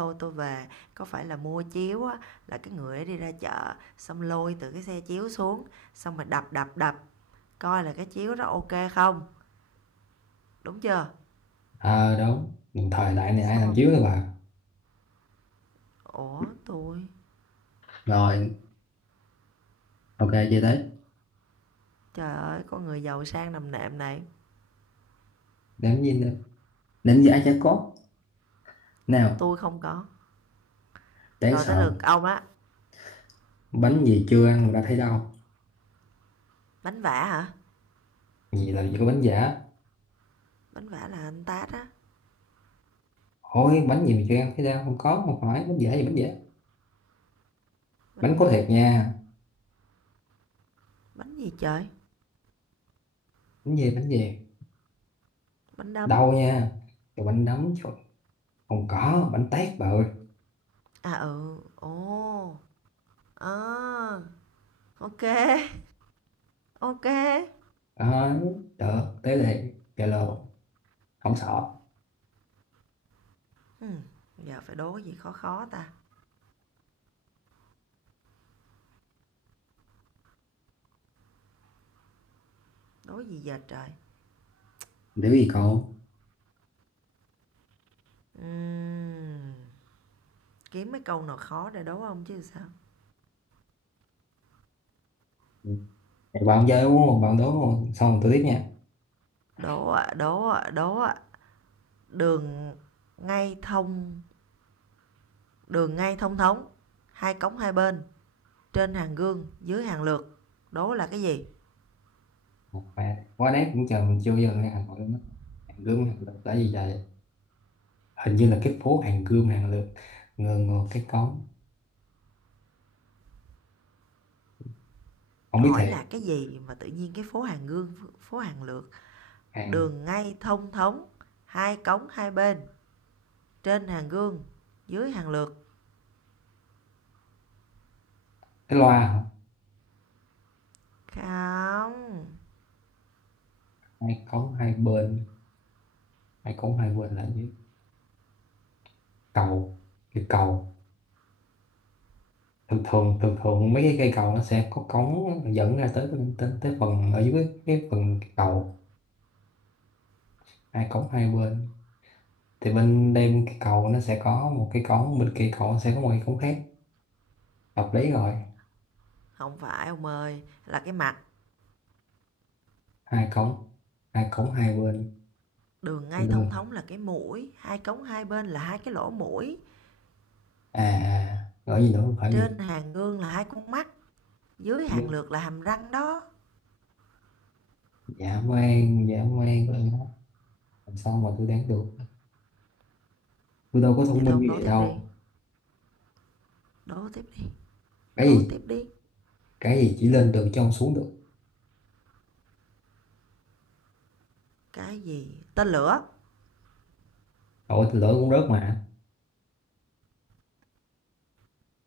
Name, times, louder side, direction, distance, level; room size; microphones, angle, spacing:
voice 1, 0.0-7.0 7.6-9.3 10.6-11.1 13.5-14.0 16.1-17.1 22.1-24.2 29.4-30.1 31.5-32.4 36.8-37.5 40.8-41.9 48.2-48.6 51.2-51.9 55.8-56.3 61.0-62.6 63.4-64.3 65.0-65.8 66.8-67.5 73.8-74.1 74.4-75.9 83.0-83.9 88.4-89.7 90.7-92.7 99.6-101.2 102.1-102.8 103.2-104.2 105.7-106.7 107.2-108.0 108.7-110.2 110.7-111.5 125.6-129.3 129.7-131.1 131.5-132.7 133.6-134.5 134.9-135.5 141.1-142.4 169.4-171.2 175.8-179.6 182.3-183.9 184.6-186.3 194.1-195.0 196.9-197.5 198.2-198.8 204.7-206.1, right 7 dB, 85° right, 0.4 m, -30 dB
voice 2, 11.8-14.3 17.9-18.6 20.2-20.9 25.8-26.4 27.0-27.9 29.1-29.4 31.4-31.9 32.9-33.2 33.7-35.2 38.5-39.6 43.4-46.4 48.2-49.2 53.7-54.3 56.1-56.7 57.2-58.0 58.7-60.1 68.0-69.7 70.0-70.4 71.2-71.7 85.2-85.9 95.6-95.8 96.3-98.7 99.7-99.8 113.0-115.2 115.8-117.0 118.2-121.4 125.5-126.0 129.5-129.8 138.7-139.3 144.0-145.2 146.4-147.5 149.3-149.7 150.1-150.6 152.7-158.7 160.7-161.7 162.6-166.6 167.8-168.5 173.1-173.6 174.1-175.1 176.2-176.5 180.7-182.5 184.9-185.1 188.2-190.1 190.9-192.1 193.7-194.9 198.2-198.5 199.6-201.1 207.7-208.8, left 2 dB, 35° left, 0.5 m, -23 dB
13.0 x 4.7 x 3.4 m
head